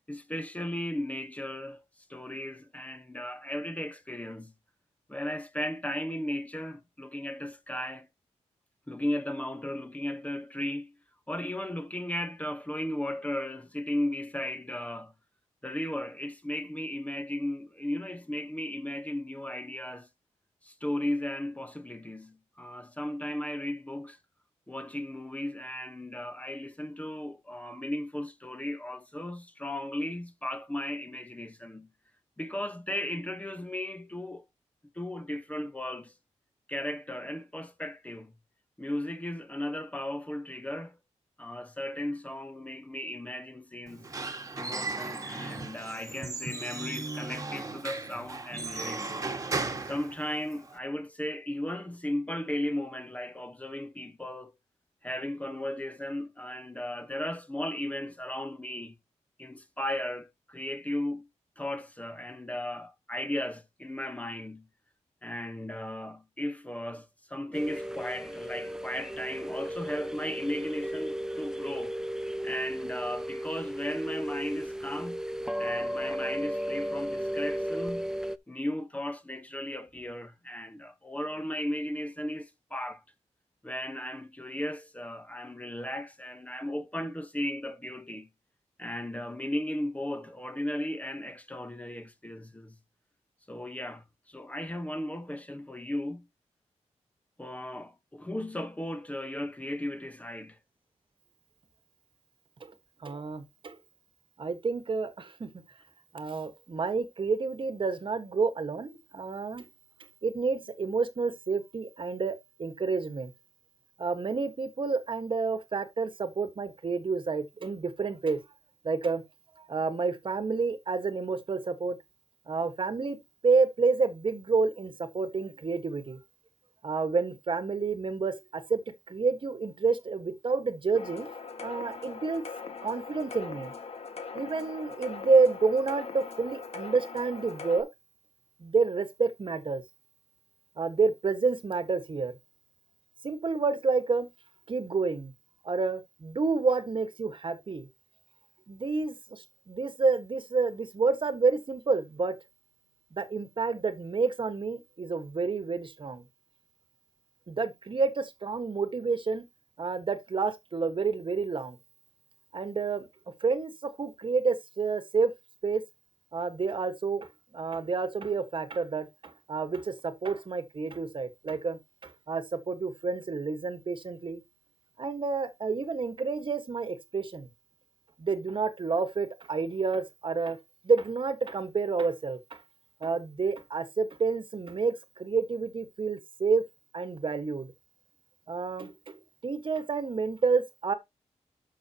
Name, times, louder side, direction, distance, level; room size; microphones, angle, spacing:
voice 1, 0.1-1.8 2.1-4.5 5.1-8.1 8.9-10.9 11.3-15.1 15.6-20.1 20.6-24.2 24.7-31.9 32.4-34.4 34.9-36.1 36.7-38.3 38.8-41.0 41.4-44.0 44.6-49.1 49.9-54.5 55.0-58.9 59.4-61.3 61.6-64.7 65.2-71.9 72.4-75.2 75.6-78.1 78.5-83.0 83.6-88.3 88.8-92.7 93.5-96.3 97.4-100.6, left 1 dB, 10° left, 1.2 m, -36 dB
Squeak / Wood, 43.9-50.8, right 3 dB, 25° right, 1.6 m, -36 dB
sound 1, 67.5-78.4, equal, 5° right, 0.6 m, -35 dB
voice 2, 103.0-103.8 104.4-105.5 106.1-109.6 110.2-113.3 114.0-118.4 118.8-119.2 119.6-122.0 122.5-123.2 123.4-126.2 126.8-128.8 129.1-131.3 131.6-132.4 132.8-133.7 134.3-137.9 138.6-139.8 140.8-142.3 143.2-144.3 144.7-145.3 145.6-147.9 148.7-152.3 153.1-156.2 157.5-159.4 159.8-161.8 162.5-163.1 163.4-165.3 165.6-165.8 166.3-174.4 175.0-177.5 178.2-180.6 180.8-182.6 183.0-186.6 186.9-187.7 188.5-189.2 189.4-190.9, right 4 dB, 45° right, 1.5 m, -29 dB
sound 2, 131.0-137.8, left 5 dB, 60° left, 1.9 m, -41 dB
12.5 x 6.2 x 2.9 m
wide cardioid pair, 170°, 12 cm